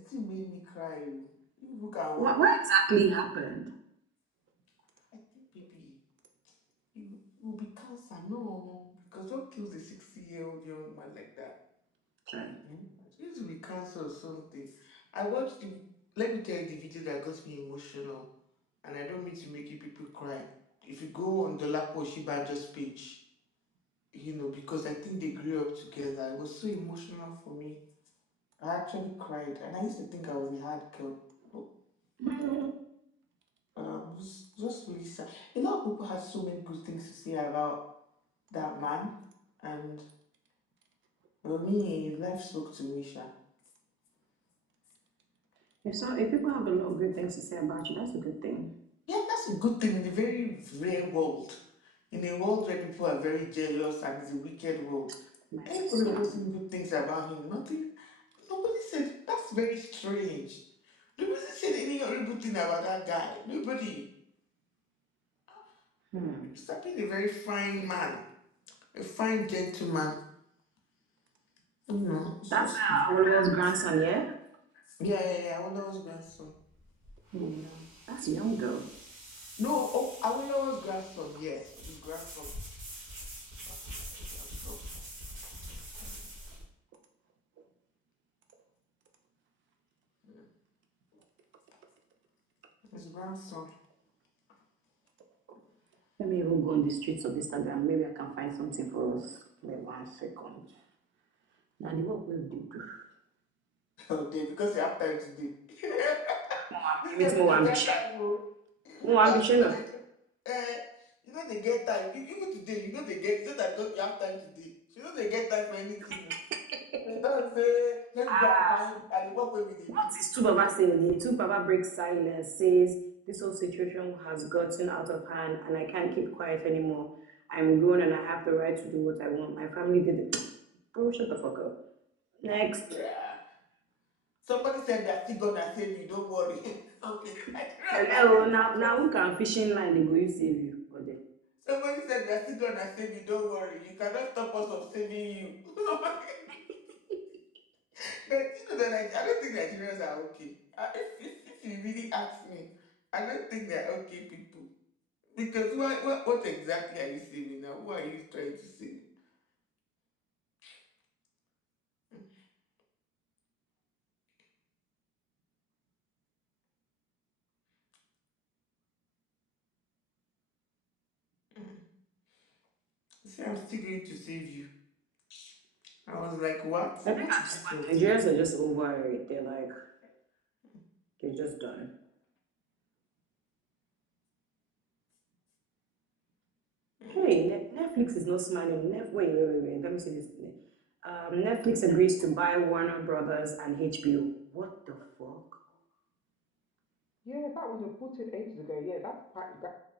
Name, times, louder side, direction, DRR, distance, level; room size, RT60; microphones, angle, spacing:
voice 1, 0.0-1.3 1.6-2.3 5.5-5.9 7.0-11.5 12.6-12.9 13.2-15.8 16.2-18.2 18.8-20.5 20.9-23.2 24.1-27.8 28.6-31.1 31.5-31.6 33.8-37.8 38.5-39.1 39.6-40.0 41.4-43.3 46.9-47.2 49.1-51.6 52.1-55.1 55.7-60.6 61.2-64.1 65.5-65.6 66.5-68.2 68.9-70.2 71.9-73.5 75.0-76.6 79.6-82.5 84.4-84.8 90.3-90.4 92.9-93.7 104.0-108.4 108.9-109.4 109.7-109.8 110.5-110.8 111.3-114.7 115.0-116.4 117.0-119.9 120.4-120.6 132.9-133.4 134.5-138.2 138.7-138.9 141.7-146.6 148.0-150.5 150.8-152.6 153.1-154.7 155.3-159.0 160.6-160.8 162.1-162.2 171.6-171.7 173.2-174.7 175.3-175.5 176.1-178.1 187.0-187.3, left 3 dB, 80° left, 2 dB, 0.5 m, -34 dB
voice 2, 2.2-3.7 12.3-12.5 32.2-32.7 45.8-48.7 55.5-55.6 56.1-56.2 66.1-66.5 72.5-74.3 77.3-78.8 96.2-99.3 99.6-100.6 101.8-103.0 106.7-108.0 109.0-109.7 116.3-116.8 118.3-118.9 119.9-122.9 123.3-127.1 127.5-130.4 130.9-131.7 132.4-132.7 137.9-141.2 147.1-147.2 177.1-179.8 181.2-181.9 187.1-190.5 191.0-194.2 194.5-195.4, right 6 dB, 70° right, 5 dB, 0.5 m, -28 dB
Dry Erase Fast, 76.3-86.6, equal, 85° right, 0.9 m, -45 dB
voice 3, 197.2-199.7, left 2 dB, 25° left, 2 dB, 0.4 m, -39 dB
2.8 x 2.3 x 2.5 m, 0.70 s
cardioid pair, 90°, 20 cm